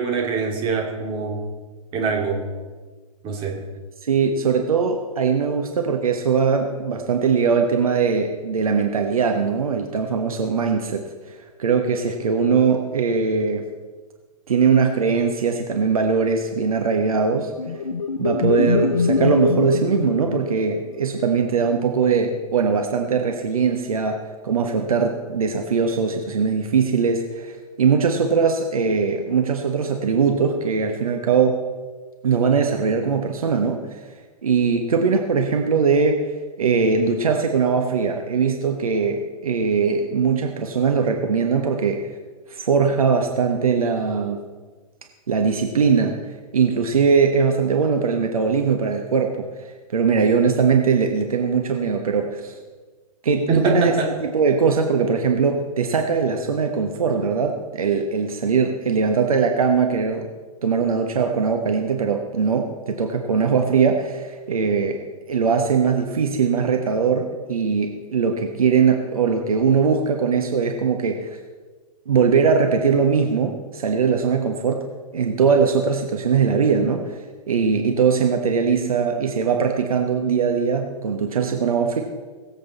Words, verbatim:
una creencia como en algo, no sé. Sí, sobre todo ahí me gusta porque eso va bastante ligado al tema de, de la mentalidad, ¿no? El tan famoso mindset. Creo que si es que uno eh, tiene unas creencias y también valores bien arraigados, va a poder sacar lo mejor de sí mismo, ¿no? Porque eso también te da un poco de, bueno, bastante resiliencia, cómo afrontar desafíos o situaciones difíciles y muchas otras, eh, muchos otros atributos que al fin y al cabo nos van a desarrollar como persona, ¿no? ¿Y qué opinas, por ejemplo, de eh, ducharse con agua fría? He visto que eh, muchas personas lo recomiendan porque forja bastante la, la disciplina, inclusive es bastante bueno para el metabolismo y para el cuerpo. Pero mira, yo honestamente le, le tengo mucho miedo, pero ¿qué, qué opinas de este tipo de cosas? Porque, por ejemplo, te saca de la zona de confort, ¿verdad? El, el salir, el levantarte de la cama, querer tomar una ducha con agua caliente, pero no, te toca con agua fría, eh, lo hace más difícil, más retador y lo que quieren o lo que uno busca con eso es como que volver a repetir lo mismo, salir de la zona de confort en todas las otras situaciones de la vida, ¿no? Y, y todo se materializa y se va practicando día a día con ducharse con agua fría.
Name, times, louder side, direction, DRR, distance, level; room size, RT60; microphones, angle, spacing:
voice 1, 0.0-1.4 1.9-2.5 3.2-3.6 53.5-54.1, right 5 dB, 25° right, 0 dB, 2.5 m, -23 dB
voice 2, 4.0-11.0 11.6-13.6 14.5-17.5 18.2-24.2 24.4-31.6 32.2-34.0 34.4-36.2 36.6-42.0 42.5-44.4 45.3-46.1 46.5-49.5 49.9-52.5 53.2-53.9 54.2-60.3 60.6-65.0 65.3-71.4 72.1-74.9 75.1-82.0, right 5 dB, 65° right, 4 dB, 1.2 m, -21 dB
sound 1, 17.0-21.1, left 4 dB, 60° left, 1.1 m, -23 dB
21.0 x 8.0 x 4.1 m, 1.4 s
figure-of-eight pair, 110°, 19 cm